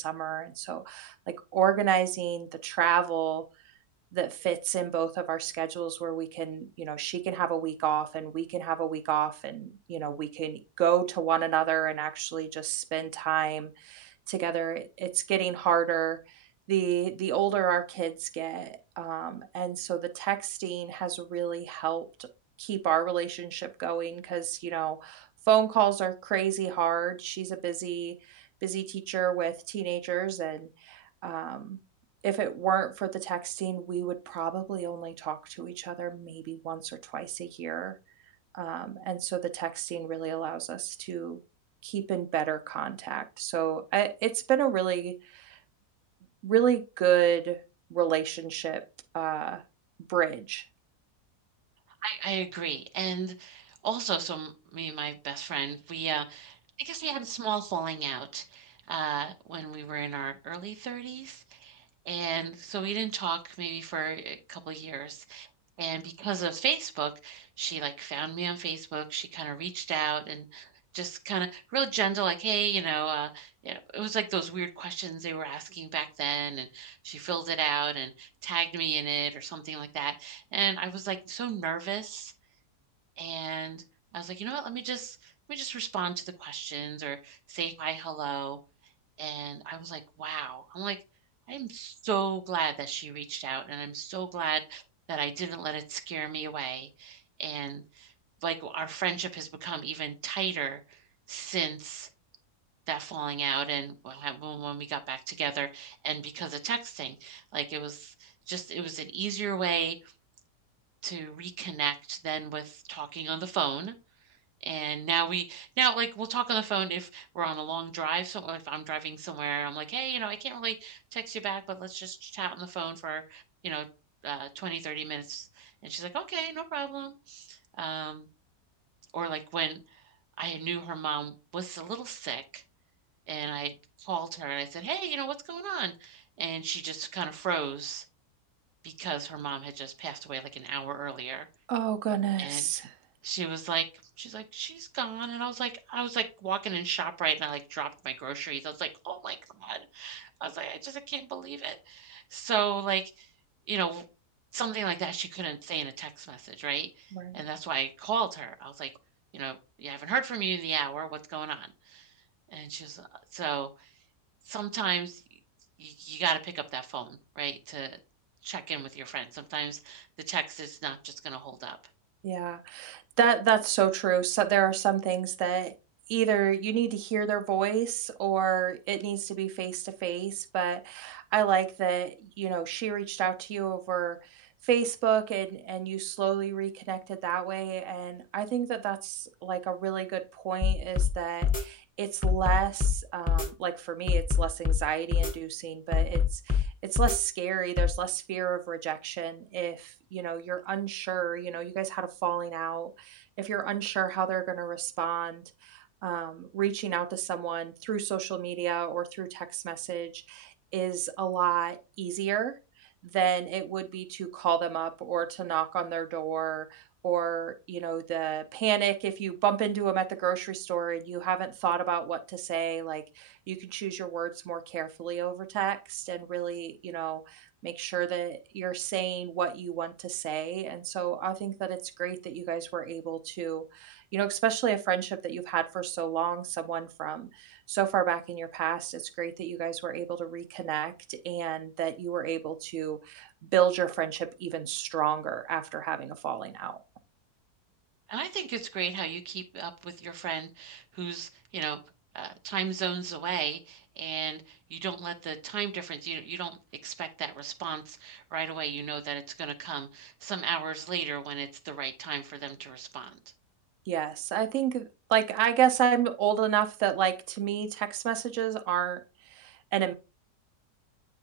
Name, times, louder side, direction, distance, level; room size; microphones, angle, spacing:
voice 1, 0.0-3.4 4.1-22.3 22.6-31.8 32.2-37.9 38.6-41.4 41.8-45.6 46.4-47.6 47.9-48.8 49.1-49.6 50.1-50.6 141.7-142.9 157.1-157.4 172.2-175.7 176.1-212.5 213.0-246.8 263.9-269.9, right 10 dB, 65° right, 0.8 m, -30 dB
voice 2, 52.0-65.5 65.8-82.3 83.2-83.8 84.1-88.6 89.2-91.0 91.5-94.8 95.1-98.1 98.4-101.0 101.3-102.1 102.9-110.0 111.0-113.9 114.6-123.9 124.2-128.3 129.1-129.8 130.4-132.6 133.3-138.0 138.8-141.5 142.4-142.7 143.2-143.9 144.2-153.3 153.7-154.0 154.5-158.9 159.3-162.1 162.5-163.1 163.3-163.9 164.5-165.2 165.8-168.0 168.4-171.8 248.1-251.8 252.1-256.6 256.8-263.2, right 8 dB, 80° right, 1.4 m, -34 dB
sound 1, 190.6-191.1 191.4-191.6 192.2-193.0 193.3-193.5 194.1-194.8 195.1-195.3 195.9-196.7 197.0-197.2 197.8-197.9, left 7 dB, 5° left, 0.9 m, -24 dB
8.5 x 4.7 x 2.8 m
omnidirectional pair, 1.8 m